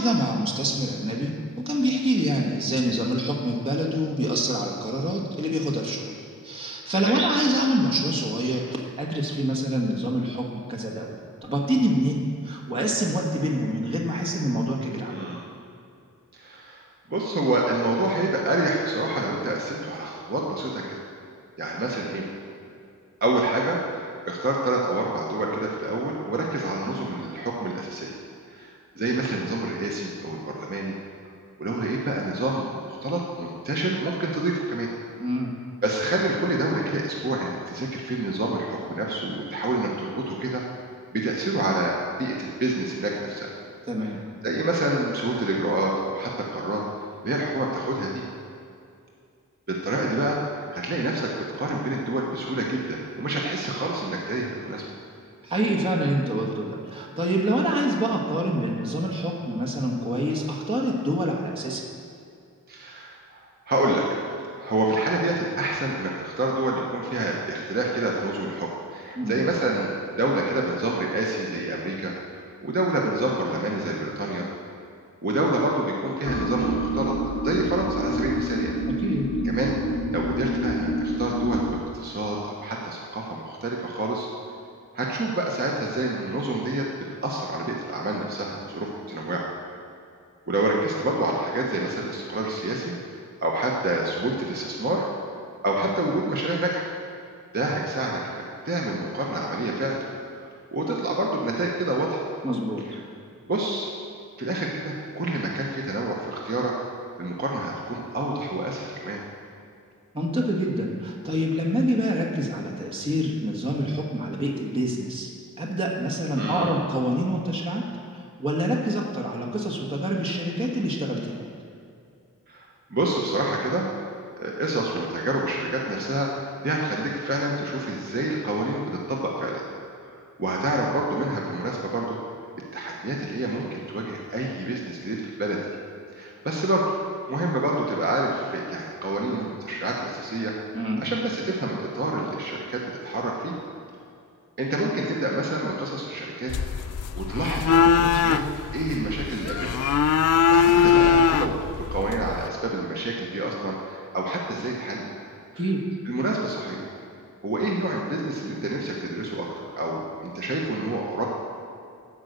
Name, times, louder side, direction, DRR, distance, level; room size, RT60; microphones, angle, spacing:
voice 1, 0.0-6.2 6.4-11.2 11.4-15.3 35.2-35.6 43.9-44.2 55.4-61.9 69.1-69.4 78.9-79.3 102.4-102.8 110.1-115.3 115.6-117.8 118.1-121.5 140.7-141.1 155.6-155.8, equal, 25° right, 0 dB, 1.4 m, -26 dB
voice 2, 15.0-15.4 16.4-16.8 17.1-21.0 21.6-22.2 23.2-28.1 28.5-31.0 31.6-34.9 35.8-40.6 41.1-43.5 44.0-44.1 44.4-46.8 47.2-48.2 49.7-54.8 62.7-64.2 64.5-69.9 70.2-72.1 72.6-74.5 75.2-77.2 77.4-78.7 79.4-79.8 80.1-81.6 81.9-84.3 84.9-86.9 87.2-89.4 90.5-92.9 93.4-95.1 95.6-96.9 97.5-100.1 100.4-102.2 103.5-103.9 104.4-106.7 107.2-109.2 116.4-116.7 122.5-123.9 124.4-129.6 130.0-130.1 130.4-132.2 132.7-135.8 136.2-136.9 137.3-140.5 141.0-143.5 144.6-146.5 147.1-148.4 148.7-149.7 150.5-151.6 151.9-155.0 155.5-155.6 156.0-156.9 157.4-161.3, right 2 dB, 45° right, -1 dB, 1.1 m, -27 dB
sound 1, 76.2-81.8, equal, 30° left, 1.0 m, -27 dB
sound 2, 146.5-152.5, left 6 dB, 80° left, 0.3 m, -21 dB
13.0 x 5.4 x 7.8 m, 2.4 s
head